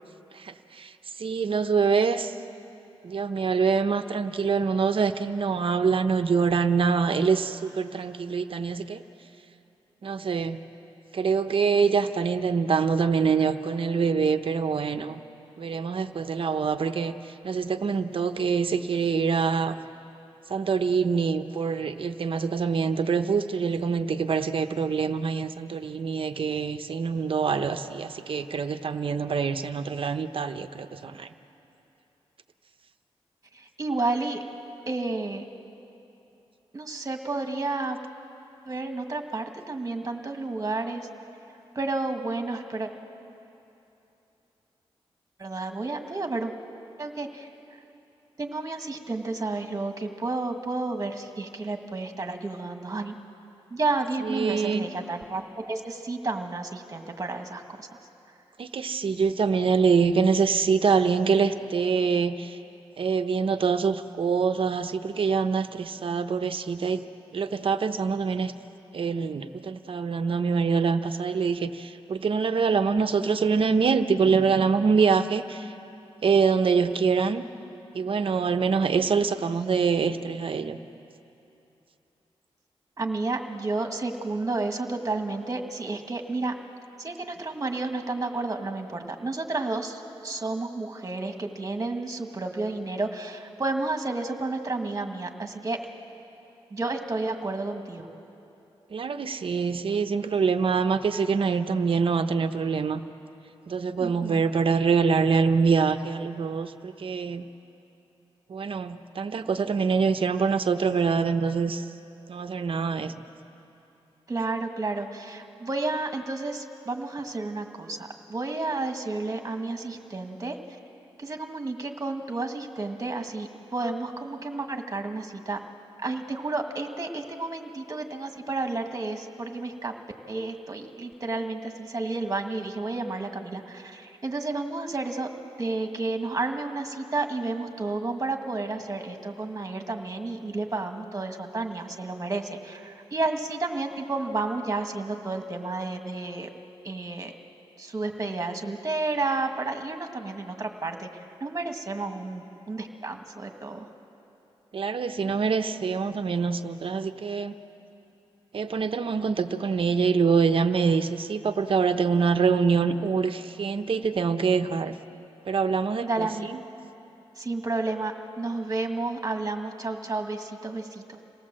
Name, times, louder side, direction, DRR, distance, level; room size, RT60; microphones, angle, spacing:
voice 1, 0.3-2.4 3.0-9.0 10.0-10.6 11.1-15.2 15.6-19.8 20.5-31.3 54.2-54.9 58.6-62.6 63.0-67.0 67.3-68.5 68.9-75.7 76.2-77.4 77.9-80.8 98.9-103.0 103.7-107.5 108.5-111.9 112.3-113.2 154.7-157.6 158.5-165.0 165.5-166.6, right 5 dB, 60° right, 9 dB, 0.9 m, -25 dB
voice 2, 33.5-34.4 34.9-35.4 36.7-38.0 38.7-41.1 41.8-42.9 45.4-46.5 47.0-47.5 48.4-53.2 53.7-58.0 83.0-86.5 87.0-95.8 96.7-98.1 104.0-104.4 114.3-120.6 121.2-125.6 126.0-129.9 130.3-135.3 135.6-146.5 146.8-147.3 147.8-153.9 166.0-166.5 167.4-171.2, right 3 dB, 35° right, 5 dB, 1.8 m, -31 dB
27.0 x 18.0 x 7.6 m, 2.9 s
wide cardioid pair, 100°, 10 cm